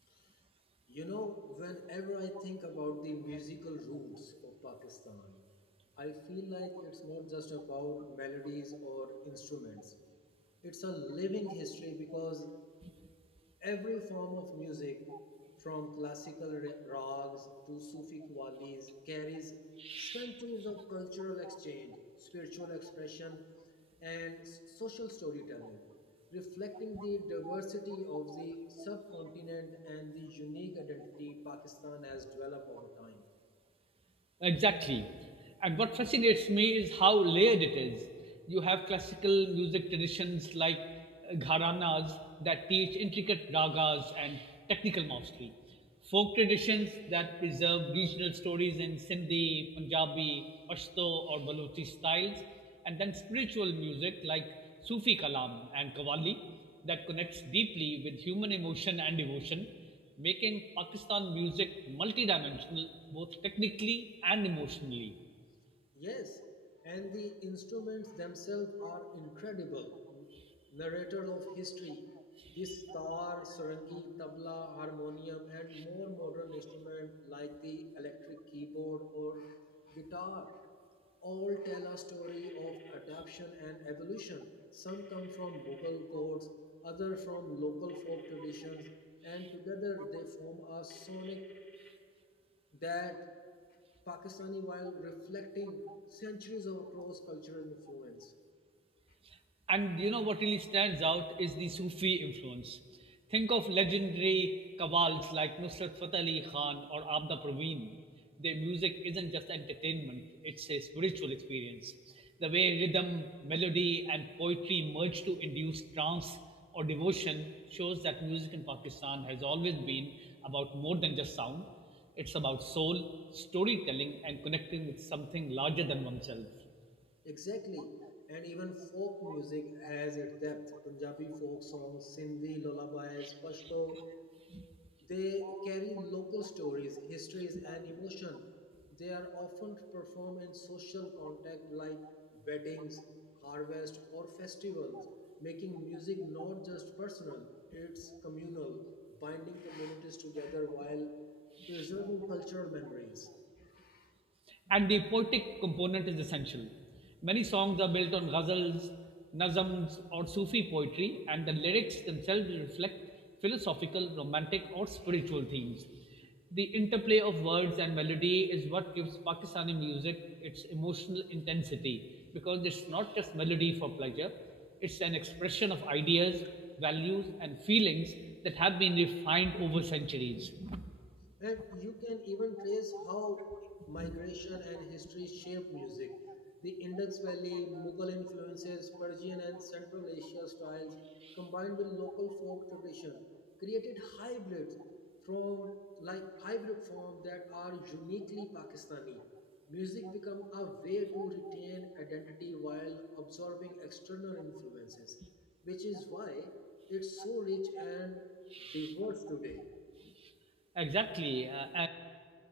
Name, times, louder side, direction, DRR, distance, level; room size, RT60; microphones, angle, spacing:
voice 1, 0.9-5.4 6.0-9.9 10.6-12.6 13.6-15.1 15.6-19.6 20.0-23.5 24.0-25.8 26.3-33.2 66.0-66.4 66.8-70.3 70.7-72.1 72.6-79.6 79.9-80.5 81.2-84.5 84.7-86.5 86.8-88.9 89.2-91.4 92.8-93.3 94.1-98.3 127.2-128.0 128.3-134.1 135.1-138.4 139.0-142.1 142.4-143.0 143.4-145.1 145.4-148.9 149.2-151.2 151.7-153.3 153.7-154.1 181.4-183.5 183.9-186.2 186.6-191.0 191.3-193.2 193.6-194.8 195.2-199.2 199.7-205.2 205.6-206.5 206.9-208.3 208.7-209.7, left 2 dB, 55° left, 6 dB, 1.9 m, -42 dB
voice 2, 19.8-20.3 21.4-21.6 26.9-27.0 27.5-27.6 34.4-35.1 35.6-38.0 38.5-40.8 41.2-45.5 46.0-50.4 50.7-52.3 52.8-54.5 54.8-56.4 56.8-59.7 60.2-65.1 72.4-72.5 74.2-74.3 75.7-75.8 99.7-102.8 103.3-107.9 108.4-111.9 112.4-116.4 116.7-121.7 122.2-123.0 123.3-126.5 134.5-134.6 135.4-135.5 137.7-137.8 151.6-151.8 154.5-156.7 157.2-158.9 159.3-162.9 163.4-165.8 166.1-172.0 172.3-174.3 174.8-176.4 176.8-178.1 178.4-180.8 182.9-183.0 184.0-184.1 187.8-187.9 202.7-202.8 208.5-208.9 210.7-211.9, right 3 dB, 30° right, 10 dB, 1.0 m, -33 dB
sound 1, 82.3-82.9 84.9-85.9 87.9-88.9 90.9-91.9, right 2 dB, 5° left, 3.4 m, -57 dB
27.5 x 27.0 x 5.7 m, 2.1 s
head